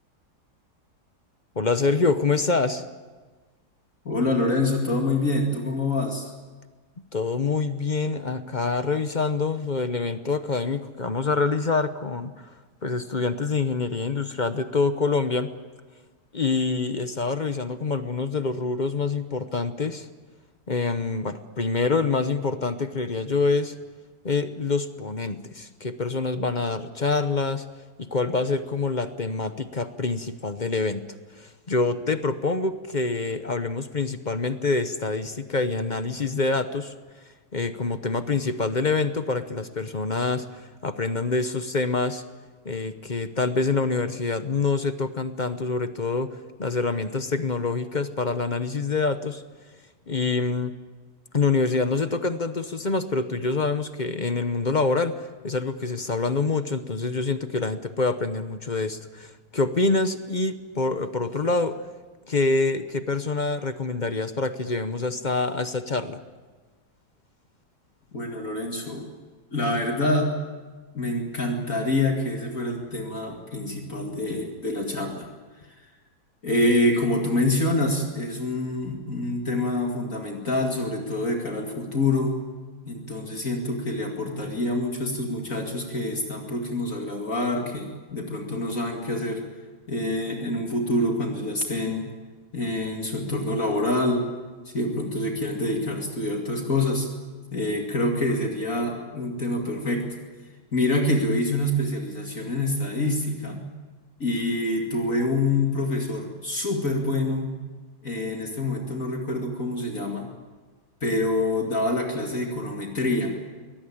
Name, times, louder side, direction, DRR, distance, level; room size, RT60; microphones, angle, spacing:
voice 1, 1.6-2.8 7.1-12.5 12.8-15.5 16.3-20.1 20.7-23.8 24.2-27.7 28.0-31.0 31.3-36.9 37.5-42.2 42.6-49.4 50.1-50.7 51.3-61.8 62.3-66.2, left 3 dB, 35° left, 10 dB, 0.9 m, -26 dB
voice 2, 4.0-6.3 68.1-69.1 69.5-70.4 70.9-75.3 76.4-82.4 82.9-89.4 89.9-92.1 92.5-94.2 94.7-97.1 97.5-100.0 100.7-103.7 104.2-107.6 108.0-110.3 111.0-113.3, left 2 dB, 55° left, 1 dB, 2.7 m, -26 dB
22.5 x 19.0 x 8.7 m, 1.3 s
omnidirectional pair, 1.7 m